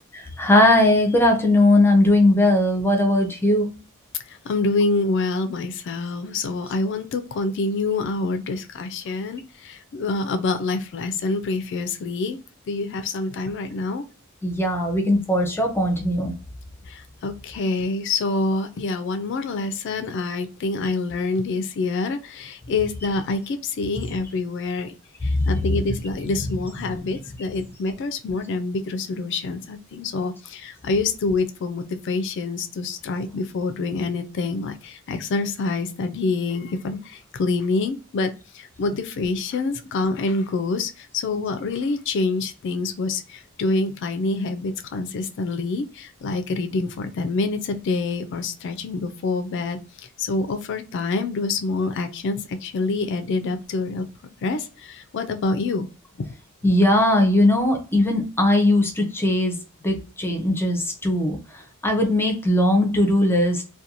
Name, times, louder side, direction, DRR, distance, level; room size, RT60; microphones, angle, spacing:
voice 1, 0.1-3.7 14.4-16.3 25.2-25.5 27.1-27.2 56.6-59.6 59.8-63.6, left 1 dB, 10° left, 2 dB, 0.5 m, -19 dB
voice 2, 4.3-12.4 12.7-14.0 16.9-24.9 25.2-49.8 50.2-54.1 54.4-55.9 56.2-56.3, left 3 dB, 60° left, 8 dB, 0.3 m, -26 dB
2.5 x 2.2 x 2.8 m, 0.34 s
head